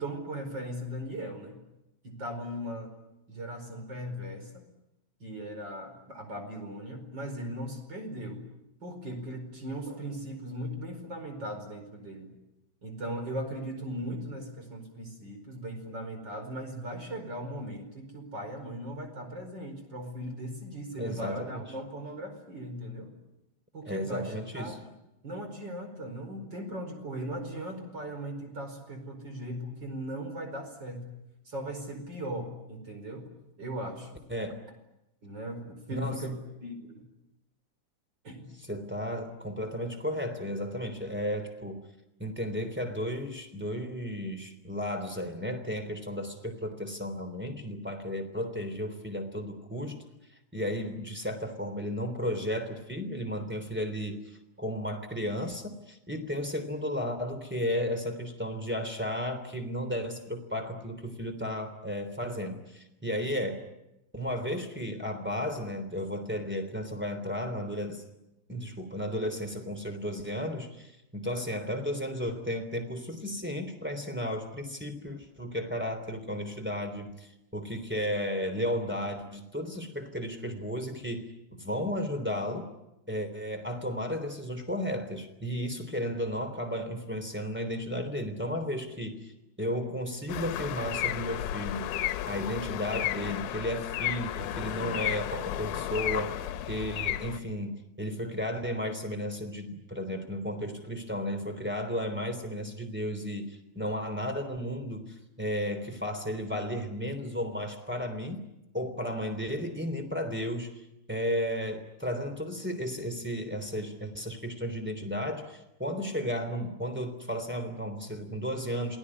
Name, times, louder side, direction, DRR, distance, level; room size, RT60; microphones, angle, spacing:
voice 1, 0.0-1.6 2.0-2.9 3.3-4.6 5.2-8.4 8.8-12.3 12.8-23.1 23.7-24.8 25.2-31.0 31.5-33.2 33.6-34.1 35.2-36.3 36.6-37.0 38.2-38.5, equal, 25° right, 5 dB, 5.0 m, -38 dB
voice 2, 21.0-21.8 23.8-24.8 34.3-34.7 35.9-36.2 38.6-41.9 42.2-50.0 50.5-63.6 64.1-68.1 68.5-82.7 83.1-89.3 89.6-92.0 92.2-96.4 96.6-108.4 108.7-119.0, equal, 5° right, 3 dB, 2.2 m, -34 dB
sound 1, 90.3-97.4, left 13 dB, 75° left, 3.3 m, -33 dB
28.0 x 20.0 x 9.9 m, 0.91 s
omnidirectional pair, 5.4 m